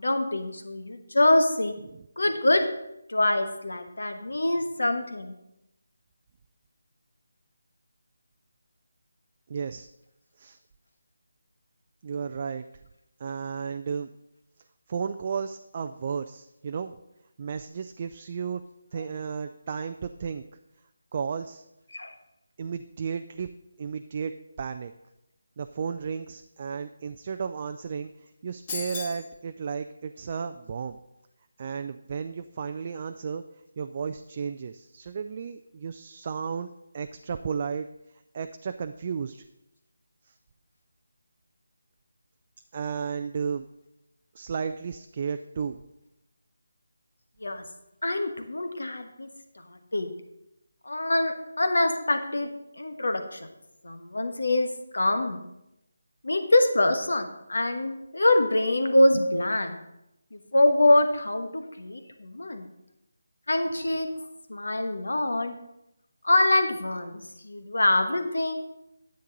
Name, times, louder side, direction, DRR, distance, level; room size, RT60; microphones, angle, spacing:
voice 1, 0.0-1.7 2.2-2.7 3.1-5.4 19.0-19.1 21.9-22.1 47.4-47.6 48.0-49.3 49.6-50.1 50.8-53.5 53.8-55.4 56.2-59.8 60.3-62.7 63.5-64.1 64.5-65.6 66.2-68.5, left 1 dB, 75° left, 7 dB, 1.3 m, -25 dB
voice 2, 9.5-9.9 10.4-10.6 12.0-12.6 13.2-14.1 14.9-16.9 17.4-18.6 18.9-20.4 21.1-21.6 22.6-23.5 23.8-24.3 24.6-24.9 25.6-31.0 31.6-33.4 33.8-37.9 38.3-39.4 40.3-40.4 42.7-43.6 44.3-45.8, right 6 dB, 35° right, 8 dB, 0.3 m, -33 dB
sound 1, 28.7-29.3, left 5 dB, 30° left, 1.2 m, -34 dB
9.7 x 7.8 x 3.9 m, 0.86 s
figure-of-eight pair, 160°, 0 cm